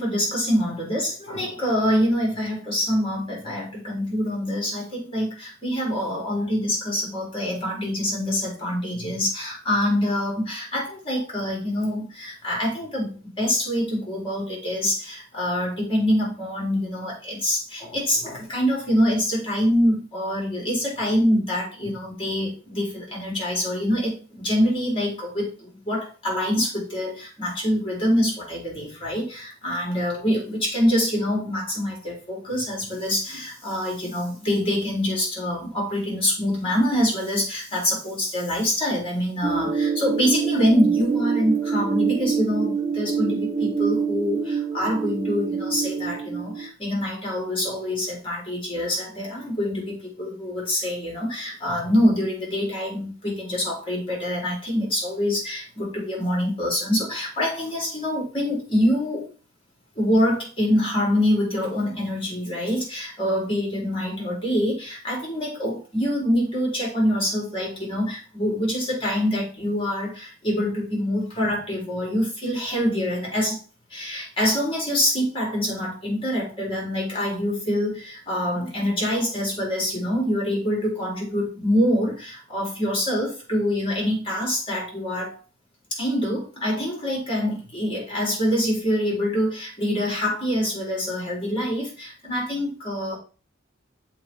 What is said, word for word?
for discussing onto this. I mean, like, uh, you know, if I have to sum up, if I have to conclude on this, I think like we have al- already discussed about the advantages and disadvantages, and um, I think like uh, you know, I I think the best way to go about it is uh, depending upon, you know, it's it's kind of, you know, it's the time, or it's the time that, you know, they they feel energized, or, you know, it generally like with what aligns with their natural rhythm is what I believe, right? And uh, we, which can just, you know, maximize their focus, as well as uh, you know, they, they can just um, operate in a smooth manner, as well as that supports their lifestyle. I mean, uh, so basically when you are in harmony, because, you know, there's going to be people who are going to, you know, say that, you know, being a night owl is always advantageous, and there are going to be people who would say, you know, uh, no, during the daytime we can just operate better, and I think it's always good to be a morning person. So what I think is, you know, when you work in harmony with your own energy, right? Uh, be it in night or day. I think like, oh, you need to check on yourself, like, you know, wh- which is the time that you are able to be more productive, or you feel healthier, and as as long as your sleep patterns are not interrupted, and like, uh, you feel um, energized, as well as, you know, you are able to contribute more of yourself to, you know, any task that you are into. I think like, and e- as well as if you're able to lead a happy as well as a healthy life, then I think uh,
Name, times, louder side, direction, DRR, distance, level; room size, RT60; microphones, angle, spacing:
voice 1, 0.0-59.3 60.0-73.6 73.9-85.3 85.9-93.2, equal, 25° left, -2 dB, 3.6 m, -25 dB
sound 1, 39.4-46.7, right 6 dB, 20° right, 0.4 m, -26 dB
7.4 x 4.2 x 4.5 m, 0.36 s
head